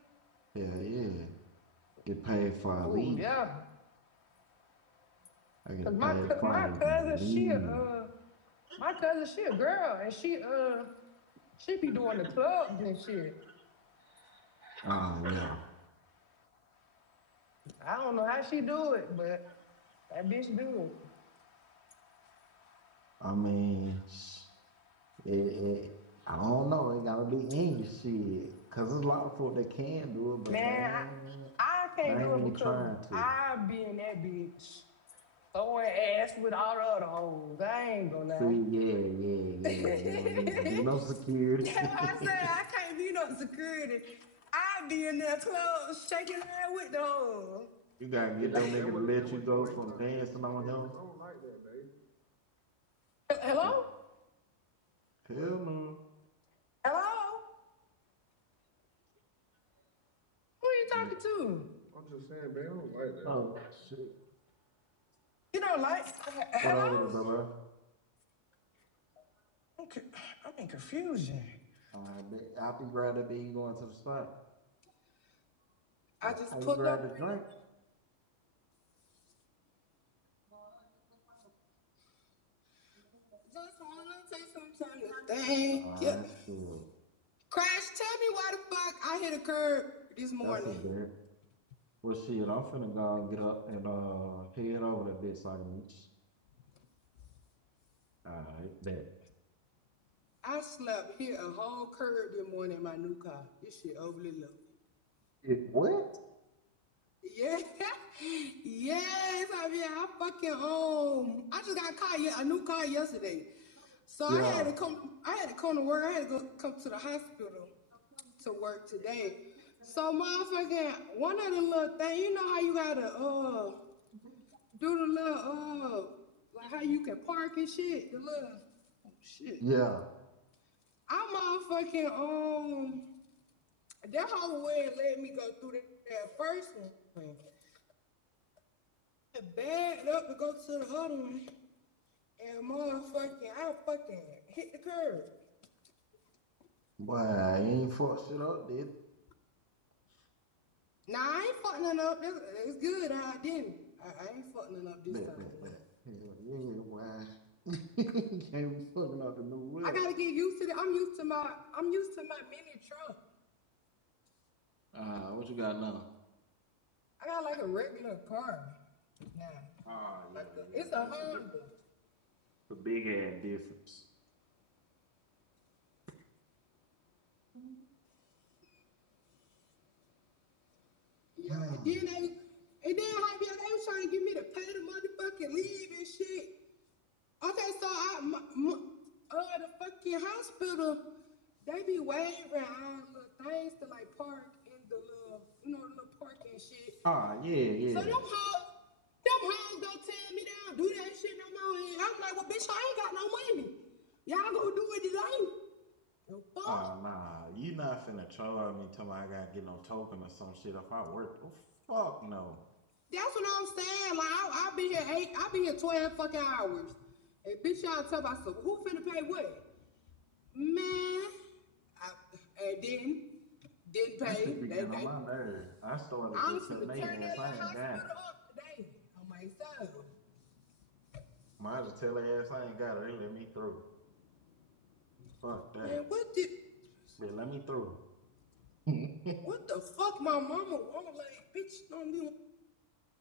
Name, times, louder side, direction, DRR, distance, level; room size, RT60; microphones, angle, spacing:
voice 1, 0.5-1.3 2.1-3.2 5.7-7.8 14.8-15.6 23.2-24.5 25.2-25.9 26.3-31.5 32.1-33.2 38.4-41.7 48.0-50.9 53.6-53.7 55.3-56.0 60.9-61.1 63.2-64.1 66.6-67.5 71.9-74.3 76.2-77.4 80.5-80.8 81.3-81.4 83.3-83.4 84.0-84.1 85.1-85.2 85.8-86.8 90.4-91.1 92.0-96.1 98.2-99.0 105.4-106.1 112.0-112.1 114.3-114.7 118.2-118.5 119.8-120.0 124.2-124.4 129.6-130.1 147.0-148.9 155.1-155.8 156.1-157.4 157.7-160.0 164.9-166.0 169.9-171.4 172.7-174.0 177.5-177.8 181.5-181.9 197.0-198.2 206.6-211.5 211.9-212.6 224.2-228.0 231.6-233.8 235.4-236.0 237.2-237.9 238.9-239.4, right 2 dB, 20° right, 1 dB, 0.4 m, -35 dB
voice 2, 2.8-3.7 5.8-8.1 8.8-10.9 11.6-13.3 17.8-19.4 20.1-21.3 22.7-22.8 30.5-31.1 31.6-34.8 35.5-38.6 39.6-40.8 41.6-44.2 44.5-47.7 48.5-48.8 53.3-53.8 56.8-57.4 60.6-61.6 65.5-67.1 69.8-71.6 76.2-77.0 83.5-86.4 87.5-89.8 90.2-90.7 100.4-104.5 107.2-113.7 114.1-117.7 118.4-119.3 119.8-123.8 124.8-126.1 126.5-128.6 129.2-129.6 131.1-133.0 134.0-137.4 139.3-141.5 142.4-145.2 151.1-153.7 154.0-155.7 159.8-163.1 167.2-168.8 169.2-169.7 170.3-171.7 181.4-182.3 182.8-186.4 187.4-188.8 189.3-191.0 191.7-196.9 197.9-198.6 199.2-203.7 204.3-205.5 206.3-206.9 213.1-216.9 217.4-219.6 220.5-221.4 222.0-222.1 222.6-223.2 223.9-225.1 226.3-228.9 229.2-230.1 231.1-231.2 235.2-235.3 235.8-236.5 237.1-237.2 239.4-242.3, left 7 dB, 60° left, 10 dB, 0.8 m, -35 dB
voice 3, 14.0-14.9 15.2-15.7 19.5-19.6 31.3-31.4 35.1-35.2 44.0-44.1 48.4-51.9 55.3-55.6 61.9-63.7, right 3 dB, 35° right, 4 dB, 1.2 m, -44 dB
12.0 x 7.2 x 9.7 m, 0.97 s
omnidirectional pair, 1.4 m